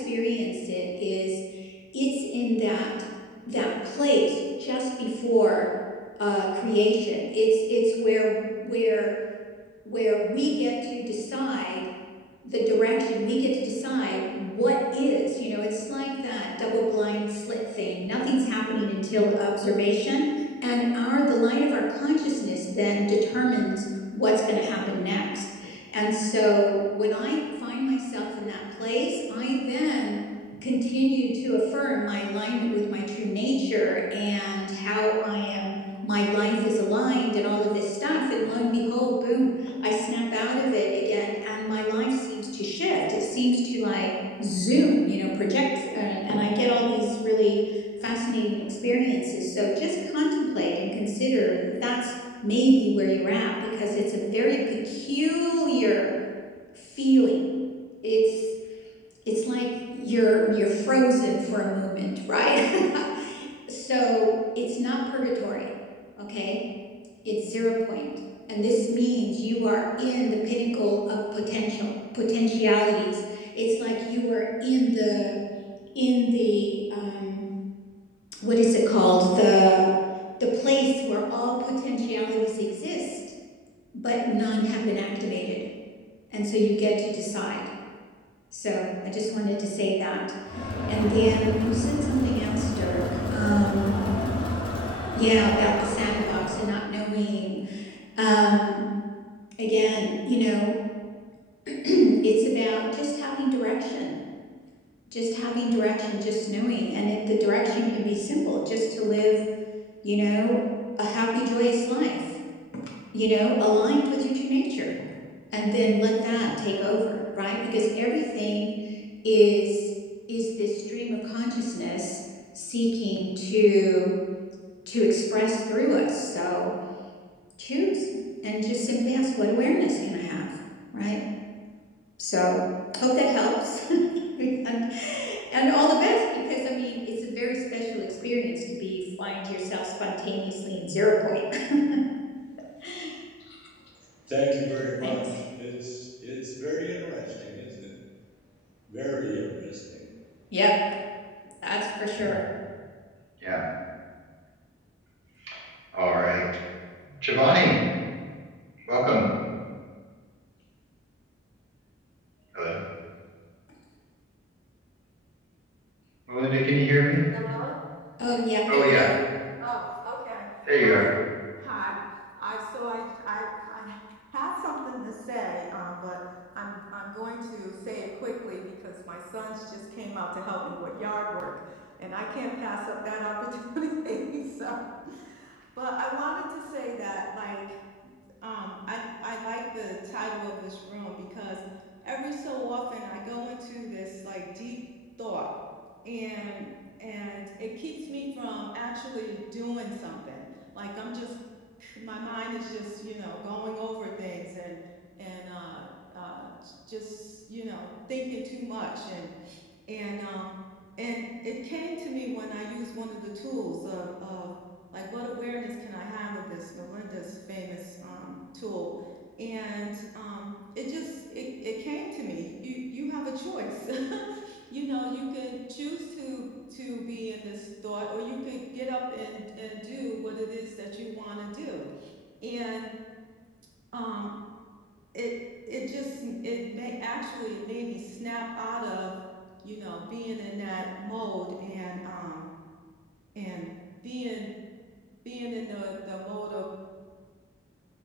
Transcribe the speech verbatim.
experienced it is it's in that that place just before uh, creation. It's it's where where where we get to decide the direction. We get to decide what is. You know, it's like that double-blind slit thing. Nothing's happening until observation, and our the line of our consciousness then determines what's going to happen next. And so when I find myself in that place, I then continue to affirm my alignment with my true nature and how I am, my life is aligned and all of this stuff. And lo and behold, boom, I snap out of it again, and my life seems to shift. It seems to like zoom, you know, project, uh, and I get all these really fascinating experiences. So just contemplate and consider that that's maybe where you're at, because it's a very peculiar feeling. It's it's like you're you're frozen for a moment, right? So it's not purgatory, okay? It's zero point, and this means you are in the pinnacle of potential potentialities. It's like you are in the in the um, what is it called? The the place where all potentialities exist, but none have been activated. And so you get to decide. So I just wanted to say that. And then you said something else, Dirk. Um, yeah, about the sandbox and not knowing. Um, again, you know, it's about just having direction. Just having direction, just knowing. And it, the direction can be simple, just to live, you know, a happy, joyous life, you know, aligned with your true nature. And then let that take over, right? Because everything is is this stream of consciousness seeking to, to express through us. So choose and just simply ask, what awareness can I have, right? So hope that helps. and, and all the best, because I mean, it's a very special experience to be find yourself spontaneously in zero point. Thank you very much. It's it's very interesting, isn't it? Very interesting. Yep, that's for sure. Yeah. All right. Giovanni, welcome. Hello. Melinda, can you hear me? Hello? Oh, yeah. Oh, yeah. Oh, okay. There you are. Hi. I, so I, I, I have something to say, um, but I'm, I'm going to say it quickly because my sons just came out to help me with yard work, and I can't pass up that opportunity. So, but I wanted to say that, like, um, I, I like the title of this room because every so often I go into this, like, deep thought, and and it keeps me from actually doing something. Like, I'm just, my mind is just, you know, going over things and and uh, uh, just, you know, thinking too much. And and um, and it came to me when I used one of the tools of, of like, what awareness can I have of this, Melinda's famous um, tool. And um, it just, it, it came to me, you, you have a choice. You know, you can choose to to be in this thought, or you could get up and, and do what it is that you want to do. And um, it it just, it may actually made me snap out of, you know, being in that mode and um, and being being in the, the mode of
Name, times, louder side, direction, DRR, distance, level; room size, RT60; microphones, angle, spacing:
voice 1, 0.0-2.9 3.5-5.7 6.2-9.1 9.8-11.8 12.4-23.8 24.1-30.2 30.6-35.7 36.0-44.1 44.4-52.1 52.4-56.1 56.9-57.4 58.0-58.5 59.3-64.3 64.6-65.7 66.2-66.6 67.2-68.1 68.5-75.4 75.9-77.4 78.4-79.9 80.4-83.0 83.9-85.7 86.3-87.6 88.5-93.9 95.2-98.8 99.6-100.7 101.7-104.2 105.1-109.4 110.0-110.6 111.0-112.2 112.7-114.9 115.5-119.0 119.2-119.8 120.3-122.2 122.5-124.1 124.9-126.7 127.6-130.5 130.9-131.2 132.2-132.6 132.9-134.0 134.4-142.0 142.8-143.2 143.5-143.6 145.0-145.2 150.5-150.7 151.6-152.4 168.2-169.1, equal, 65° left, -1 dB, 0.7 m, -25 dB
Crowd, 90.5-96.8, left 1 dB, 30° left, 0.4 m, -29 dB
voice 2, 144.2-147.9 148.9-150.1, equal, 10° right, -8 dB, 1.0 m, -31 dB
voice 3, 155.9-156.4 157.2-157.7 158.9-159.3 162.5-162.8 166.3-167.2 168.7-169.1 170.7-171.0, right 1 dB, 70° right, -4 dB, 1.0 m, -22 dB
voice 4, 167.3-167.8 168.3-168.4 169.6-170.5 170.8-171.2 171.6-172.0 172.3-174.0 174.3-176.2 176.5-184.8 185.1-187.8 188.4-191.6 192.0-194.8 195.2-195.5 196.0-196.7 197.0-200.5 200.7-201.3 201.8-204.8 205.2-209.6 209.9-210.6 211.0-214.5 214.9-219.1 219.4-232.1 232.4-232.9 233.9-234.3 235.1-235.3 235.7-239.1 239.6-242.5 243.4-243.7 244.0-244.5 245.3-246.6, right 1 dB, 45° right, 0 dB, 0.4 m, -36 dB
3.8 x 3.1 x 3.6 m, 1.6 s
head